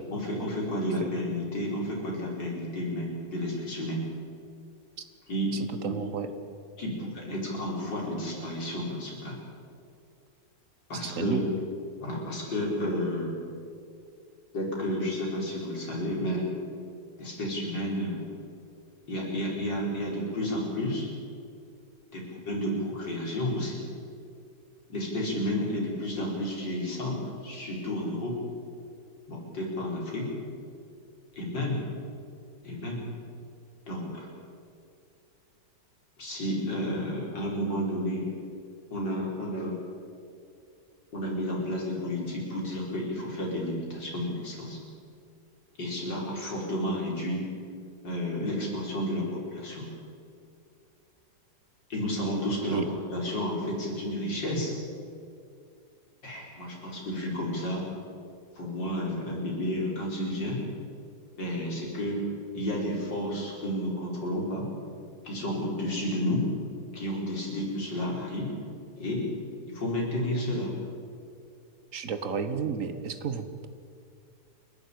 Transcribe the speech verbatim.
On fait, on fait quoi de la pérennité, on fait quoi de la pérennité humaine, de l'espèce humaine, C'est qui, totalement vrai. qui pourrait être en voie de disparition dans ce cas. Ce Parce serait que, nous. voilà, parce que, euh, peut-être que, je ne sais pas si vous le savez, mais l'espèce humaine, il y a, il y a, il y a, il y a de plus en plus des problèmes de procréation aussi. L'espèce humaine est de plus en plus vieillissante, surtout en Europe, bon, peut-être pas en Afrique, et même, et même, donc, si euh, à un moment donné, on a, on a, on a mis en place des politiques pour dire qu'il faut faire des limitations de naissance, et cela a fortement réduit euh, l'expansion de la population. Et nous savons tous que la Et population, en fait, c'est une richesse. Moi, je pense que vu comme ça, pour moi, un bébé, euh, quand il vient, ben, c'est qu'il y a des forces que nous ne contrôlons pas, qui sont au-dessus de nous, qui ont décidé que cela arrive, et il faut maintenir cela. je suis d'accord avec vous, mais est-ce que vous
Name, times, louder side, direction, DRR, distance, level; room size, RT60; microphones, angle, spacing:
voice 1, 0.1-4.0 5.3-5.9 6.8-9.4 10.9-11.4 12.0-13.3 14.5-16.5 17.2-18.3 19.1-21.1 22.1-23.8 24.9-28.4 29.3-30.3 31.3-31.8 32.6-33.0 33.9-34.3 36.2-38.3 38.9-39.8 41.1-44.8 45.8-47.4 48.0-49.9 51.9-52.8 53.1-54.7 56.2-57.8 58.6-60.6 61.4-62.2 62.5-64.7 65.2-66.5 66.9-68.5 69.0-69.3 69.7-70.7, left 1 dB, 85° left, -3 dB, 5.6 m, -31 dB
voice 2, 5.5-6.3 10.9-11.4 52.7-52.9 71.9-73.7, right 6 dB, 50° right, 9 dB, 1.6 m, -32 dB
29.0 x 11.0 x 8.5 m, 2.4 s
omnidirectional pair, 1.9 m